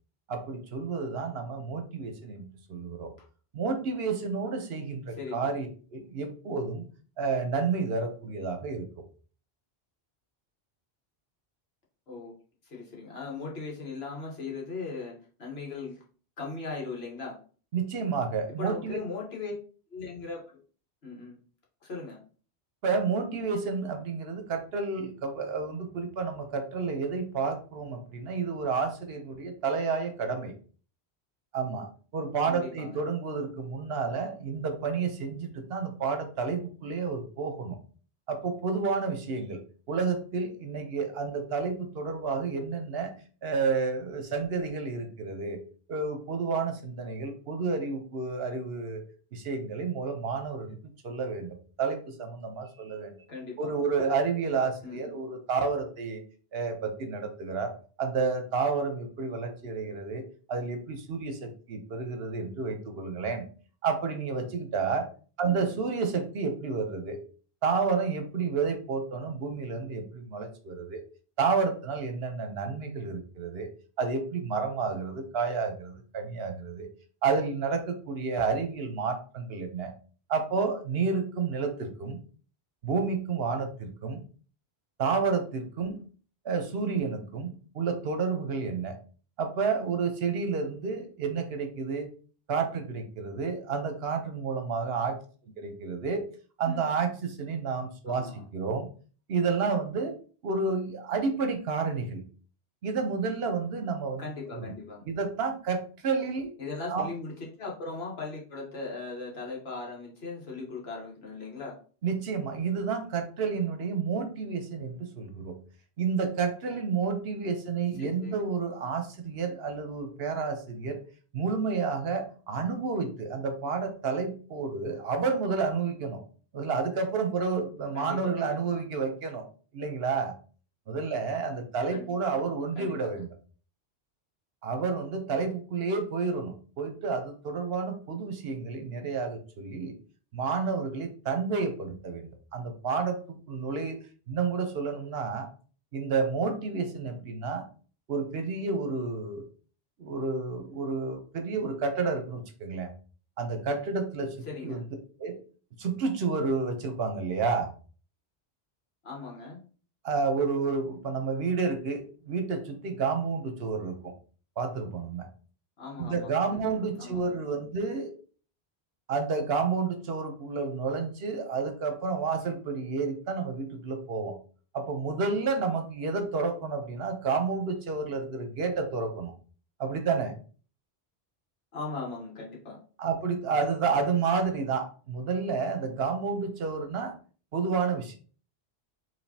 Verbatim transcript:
அப்படி சொல்வதுதான் நம்ம மோட்டிவேஷன் என்று சொல்லுகிறோம். மோட்டிவேஷனோடு செய்கின்ற காரியம் எப்போதும் நன்மை தரக்கூடியதாக இருக்கும். ஓ சரி சரிங்க. மோட்டிவேஷன் இல்லாம செய்யறது நன்மைகள் கம்மியாயிரும் இல்லைங்களா? நிச்சயமாக. இப்ப நமக்கு மோட்டிவேஷன் இல்லைங்கிற சொல்லுங்க. இப்ப மோட்டிவேஷன் அப்படிங்கிறது கற்றல் வந்து குறிப்பா நம்ம கற்றல்ல எதை பார்க்கிறோம் அப்படின்னா, இது ஒரு ஆசிரியருடைய தலையாய கடமை. ஆமா. ஒரு பாடத்தை தொடங்குவதற்கு முன்னால இந்த பணியை செஞ்சுட்டு தான் அந்த பாட தலைப்புக்குள்ளேயே அவர் போகணும். அப்போ பொதுவான விஷயங்கள் உலகத்தில் இன்னைக்கு அந்த தலைப்பு தொடர்பாக என்னென்ன சங்கதிகள் இருக்கிறது, பொதுவான சிந்தனைகள், பொது அறிவு அறிவு விஷயங்களை மூலம் மாணவர்களுக்கு சொல்ல வேண்டும். தலைப்பு சம்பந்தமா சொல்ல வேண்டும். ஒரு ஒரு அறிவியல் ஆசிரியர் ஒரு தாவரத்தை பத்தி நடத்துகிறார். அந்த தாவரம் எப்படி வளர்ச்சி அடைகிறது, அதில் எப்படி சூரிய சக்தி பெறுகிறது என்று வைத்துக் கொள்ளுங்களேன். அப்படி நீங்க வச்சுக்கிட்டா அந்த சூரிய சக்தி எப்படி வருது, தாவரம் எப்படி விதை போட்டோனும் பூமியில இருந்து எப்படி முளைச்சு வருது, தாவரத்தினால் என்னென்ன நன்மைகள் இருக்கிறது, அது எப்படி மரமாகிறது, காயாகிறது, கனியாகிறது, அதில் நடக்கக்கூடிய அறிவியல் மாற்றங்கள் என்ன. அப்போ நீருக்கும் நிலத்திற்கும், பூமிக்கும் வானத்திற்கும், தாவரத்திற்கும் சூரியனுக்கும் உள்ள தொடர்புகள் என்ன. அப்ப ஒரு செடியிலிருந்து என்ன கிடைக்குது, காற்று கிடைக்கிறது. அந்த காற்றின் மூலமாக ஆக்சிஜன் கிடைக்கிறது. அந்த ஆக்சிஜனை நாம் சுவாசிக்கிறோம். இதெல்லாம் வந்து ஒரு அடிப்படை காரணிகள். இத முதல்ல வந்து நம்ம கண்டிப்பா கண்டிப்பா இதத்தான் கற்றலில் இதெல்லாம் சொல்லி முடிச்சிட்டு அப்புறமா பள்ளிக்கூடத்தை தலைப்ப ஆரம்பிச்சு சொல்லி கொடுக்க ஆரம்பிக்கணும் இல்லைங்களா? நிச்சயமா. இதுதான் கற்றலினுடைய மோட்டிவேஷன் என்று சொல்கிறோம். இந்த கற்றலின் மோட்டிவேஷனை எந்த ஒரு ஆசிரியர் அல்லது ஒரு பேராசிரியர் முழுமையாக அனுபவித்து அந்த பாட தலைப்போடு அவர் முதல்ல அனுபவிக்கணும். முதல்ல அதுக்கப்புறம் பிறகு மாணவர்களை அனுபவிக்க வைக்கணும் இல்லைங்களா? முதல்ல அந்த தலைப்போடு அவர் ஒன்றி விட வேண்டும். அவர் வந்து தலைப்புக்குள்ளேயே போயிடணும். போயிட்டு அது தொடர்பான பொது விஷயங்களை நிறையாக சொல்லி மாணவர்களை தன்மையப்படுத்த வேண்டும். அந்த பாடத்துக்கு நுழை இன்னும் கூட சொல்லணும்னா, இந்த மோட்டிவேஷன் எப்படின்னா, ஒரு பெரிய ஒரு ஒரு ஒரு பெரிய ஒரு கட்டடம் இருக்குன்னு வச்சுக்கோங்களேன். அந்த கட்டிடத்துல சுற்றி வந்து சுற்றுச்சுவர் வச்சிருப்பாங்க இல்லையா? ஆமாங்க. ஒரு ஒரு இப்ப நம்ம வீடு இருக்கு. வீட்டை சுத்தி காம்பவுண்டு சுவர் இருக்கும். பார்த்திருப்போம் நம்ம. இந்த காம்பவுண்டு சுவர் வந்து அந்த காம்பவுண்டு சுவருக்குள்ள நுழைஞ்சு அதுக்கப்புறம் வாசல் படி ஏறித்தான் நம்ம வீட்டுக்குள்ள போவோம். அப்ப முதல்ல நமக்கு எதை திறக்கணும் அப்படின்னா, காம்பவுண்டு சுவர்ல இருக்கிற கேட்டை திறக்கணும். அப்படித்தானே? ஆமா ஆமாங்க. கண்டிப்பா. அப்படி அதுதான் அது மாதிரி தான். முதல்ல அந்த காம்பவுண்டு சுவர்னா பொதுவான விஷயம்.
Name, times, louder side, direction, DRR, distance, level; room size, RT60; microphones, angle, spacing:
voice 1, 0.3-3.1 3.5-6.8 7.2-8.9 17.7-19.0 22.8-30.5 31.5-31.9 32.1-37.8 38.3-39.6 39.9-43.1 43.4-45.6 45.9-49.0 49.3-50.8 51.0-53.2 53.6-56.2 56.5-57.7 58.0-63.5 63.8-65.1 65.4-67.2 67.6-71.0 71.4-73.7 74.0-76.9 77.2-79.9 80.3-82.2 82.8-84.2 85.0-86.0 86.4-89.0 89.4-92.1 92.5-95.2 95.6-96.3 96.6-98.9 99.3-100.1 100.4-102.2 102.8-104.2 104.5-104.7 105.1-106.5 106.9-107.1 112.0-115.6 116.0-121.0 121.3-126.2 126.5-129.5 129.7-130.4 130.9-133.3 134.6-139.9 140.3-144.0 144.3-145.5 145.9-147.7 148.1-149.5 150.0-152.9 153.4-154.3 154.6-154.8 155.2-155.4 155.8-157.7 160.0-164.1 164.6-165.3 166.0-168.1 169.1-174.4 174.7-179.3 179.8-180.4 183.0-187.1 187.5-188.2, right 5 dB, 70° right, 6 dB, 1.0 m, -30 dB
voice 2, 5.1-5.5 12.1-12.3 12.6-16.0 16.4-17.4 18.6-19.5 19.9-20.6 21.0-21.4 21.8-22.2 32.4-33.0 53.3-53.8 54.8-55.2 65.4-65.7 96.6-96.9 98.1-98.4 104.2-105.1 106.6-111.8 118.0-118.5 127.9-128.8 131.9-132.5 132.7-133.2 154.5-154.8 159.0-159.6 165.8-167.4 181.7-182.8, left 4 dB, 75° left, -2 dB, 1.6 m, -39 dB
4.9 x 3.0 x 2.8 m, 0.39 s
omnidirectional pair, 1.1 m